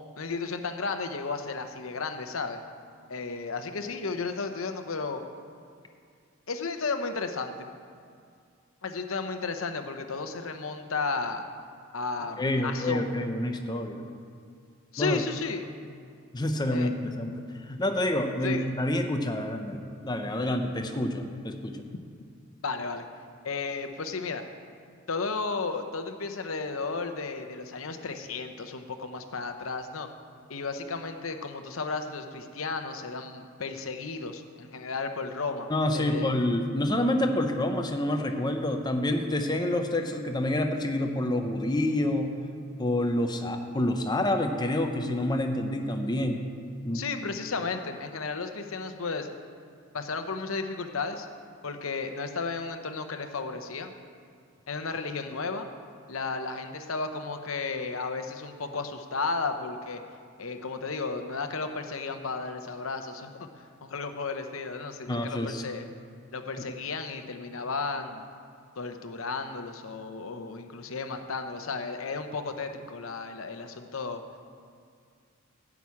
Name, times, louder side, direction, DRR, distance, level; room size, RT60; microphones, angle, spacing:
voice 1, 0.2-2.6 3.1-5.2 6.5-7.6 8.8-11.4 11.9-13.1 14.9-15.7 16.7-16.9 18.4-18.6 22.6-23.0 23.4-24.4 25.1-30.1 30.5-35.7 35.9-36.3 46.9-49.3 49.9-51.3 51.6-53.9 54.7-55.7 56.1-60.0 60.4-63.5 63.8-65.9 66.3-68.2 68.8-74.2, left 4 dB, 75° left, 7 dB, 0.9 m, -33 dB
voice 2, 12.4-14.0 15.0-15.2 16.3-17.4 17.6-21.8 35.7-42.4 42.8-46.4 46.8-47.0 65.1-65.6, left 1 dB, 20° left, 5 dB, 0.7 m, -28 dB
12.0 x 6.2 x 8.4 m, 2.3 s
head